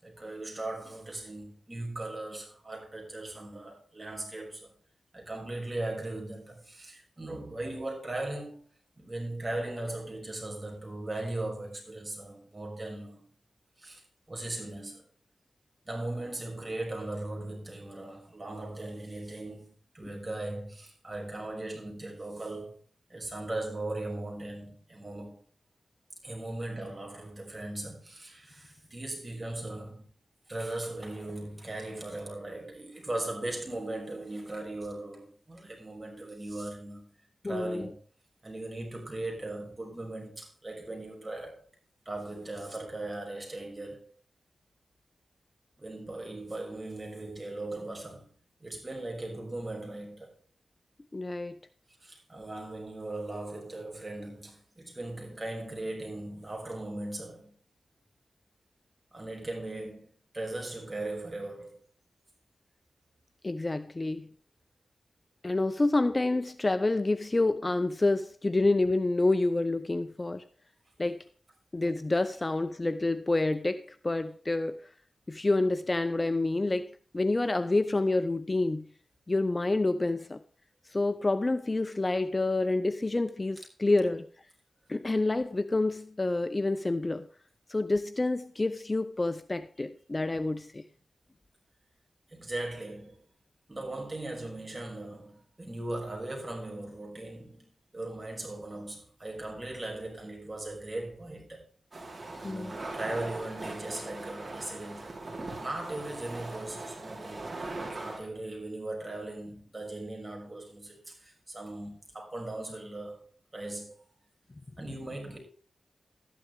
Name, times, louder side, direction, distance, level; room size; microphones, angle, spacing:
voice 1, 0.0-4.7 5.1-8.6 9.0-13.2 13.8-14.0 14.3-15.0 15.9-22.7 23.1-25.4 26.2-30.0 30.5-37.1 37.4-38.0 38.4-41.6 42.0-44.1 45.8-48.3 48.6-50.4 52.0-57.5 59.1-61.8 92.3-93.2 93.7-101.7 102.4-105.2 105.6-107.5 107.7-114.0 114.8-115.4, right 2 dB, 25° right, 6.2 m, -38 dB
voice 2, 37.4-37.9 51.1-51.6 63.4-64.3 65.4-70.4 71.0-71.3 71.7-74.9 75.3-78.9 79.3-80.4 80.9-84.3 84.9-87.3 87.7-90.8 102.4-102.7, left 2 dB, 25° left, 0.6 m, -28 dB
sound 1, 101.9-108.2, right 2 dB, 40° right, 4.1 m, -40 dB
13.0 x 11.0 x 3.5 m
cardioid pair, 70°, 0 cm